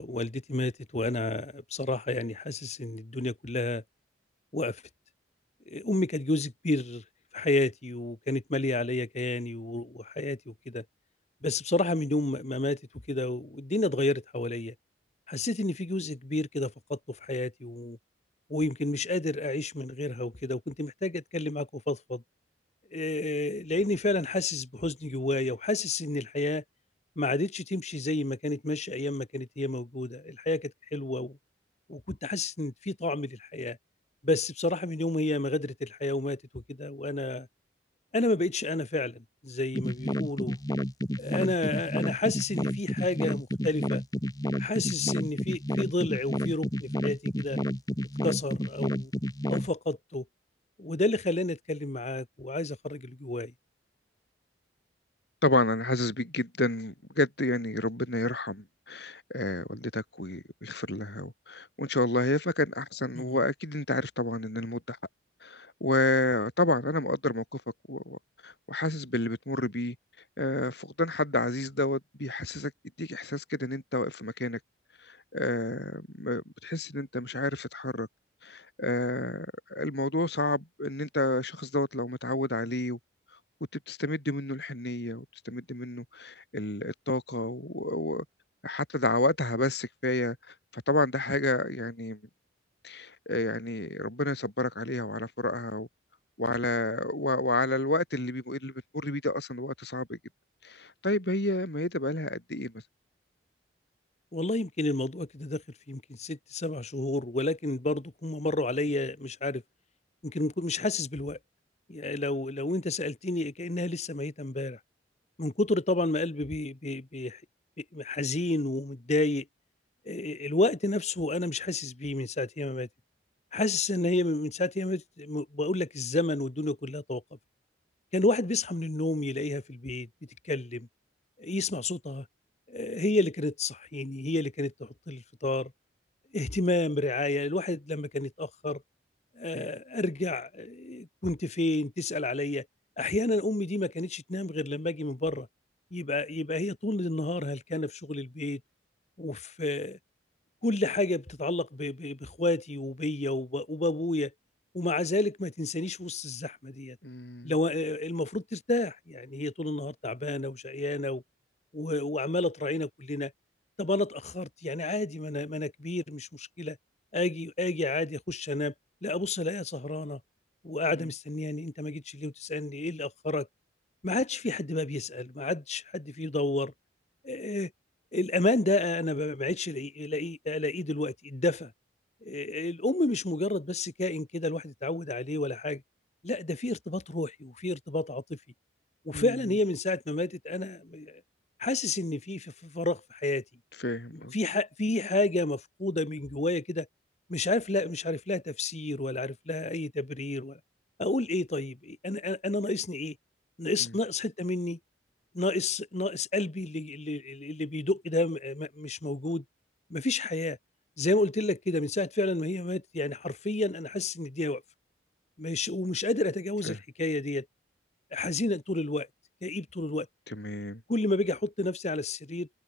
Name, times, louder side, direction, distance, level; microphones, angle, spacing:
voice 1, 0.0-3.8 4.5-4.8 5.7-7.0 7.3-10.8 11.4-12.8 13.1-14.7 15.3-18.0 18.5-22.2 22.9-26.6 27.2-31.4 31.9-33.8 34.2-37.5 38.1-40.6 41.2-44.0 44.6-47.6 48.2-49.1 49.5-50.2 50.8-53.5 63.1-63.4 104.3-105.6 105.9-109.6 110.2-111.4 111.9-114.8 115.4-117.4 117.8-119.4 120.1-122.9 123.5-127.2 128.1-130.1 130.4-130.9 131.4-132.3 132.7-135.7 136.3-138.8 139.4-142.6 143.0-145.5 145.9-148.6 149.2-150.0 150.6-154.3 154.7-157.0 157.4-161.2 161.7-163.3 163.8-166.8 167.1-168.7 169.0-170.2 170.6-173.5 174.0-176.7 177.2-177.7 178.1-181.7 182.2-185.8 186.2-188.4 189.1-191.2 191.6-193.4 194.3-196.9 197.3-200.6 201.0-203.1 203.6-204.8 205.3-209.4 209.9-210.6 211.0-214.6 215.4-217.5 218.1-219.1 219.4-220.1 220.9-222.5, left 2 dB, 35° left, 1.1 m, -30 dB
sound 1, 39.7-49.7, equal, 20° left, 3.8 m, -30 dB
voice 2, 55.4-65.0 65.4-67.6 67.9-69.9 70.4-72.7 73.0-74.6 75.1-78.1 78.4-83.0 83.9-88.2 88.6-90.4 90.7-92.2 92.8-95.9 96.4-100.2 100.6-102.7 139.5-139.6 157.0-157.5 170.9-171.1 189.1-189.5 193.8-194.3 216.7-216.8 220.3-220.8, left 2 dB, 60° left, 4.9 m, -30 dB
head